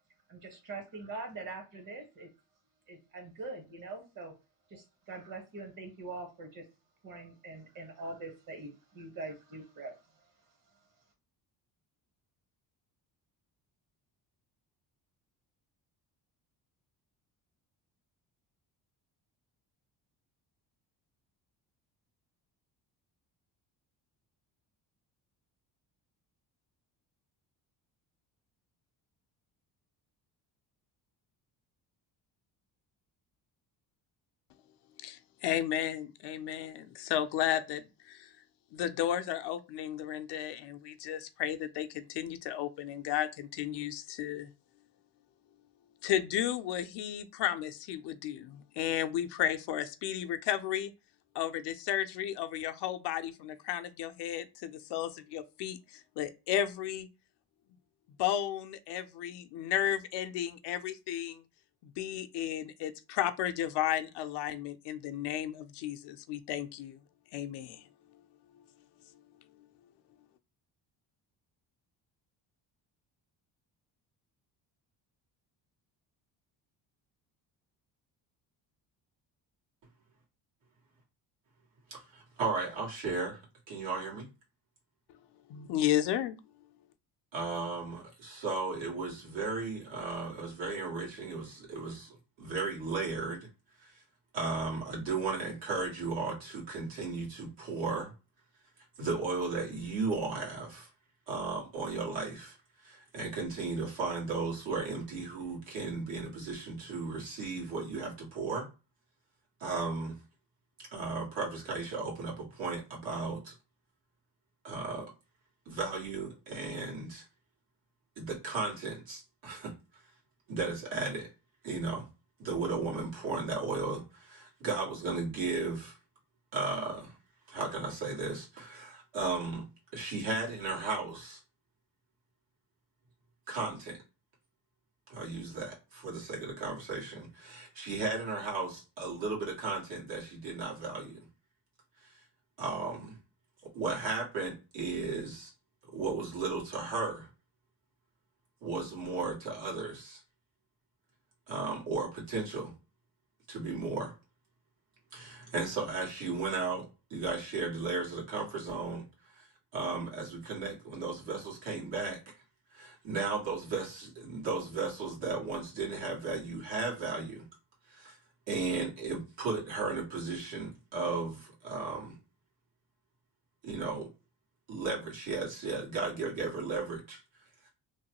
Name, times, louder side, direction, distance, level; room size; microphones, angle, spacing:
voice 1, 0.3-2.3 2.9-4.3 4.7-6.7 7.0-10.0, right 3 dB, 45° right, 1.1 m, -43 dB
voice 2, 35.0-38.3 38.7-44.5 46.0-50.9 51.3-57.1 58.2-61.4 61.8-67.0 67.3-67.8 85.5-86.4, left 11 dB, 70° left, 0.5 m, -33 dB
voice 3, 81.9-83.4 83.7-84.3 87.3-93.5 93.8-93.9 94.3-98.1 99.0-100.9 101.3-102.6 102.8-108.7 109.6-110.2 110.9-113.5 114.6-115.1 115.6-117.2 118.2-119.7 120.5-121.3 121.6-122.0 122.4-126.0 126.5-127.1 127.5-129.6 129.9-131.4 133.5-134.0 135.1-141.3 142.0-142.1 142.6-143.2 143.7-145.5 145.9-147.3 148.6-150.2 151.5-152.7 153.5-154.1 155.1-159.1 159.3-159.5 159.7-162.2 162.7-167.4 167.9-168.2 168.5-172.2 173.6-174.1 174.7-177.2, right 4 dB, 85° right, 1.7 m, -35 dB
3.1 x 2.2 x 2.8 m
cardioid pair, 105°, 44 cm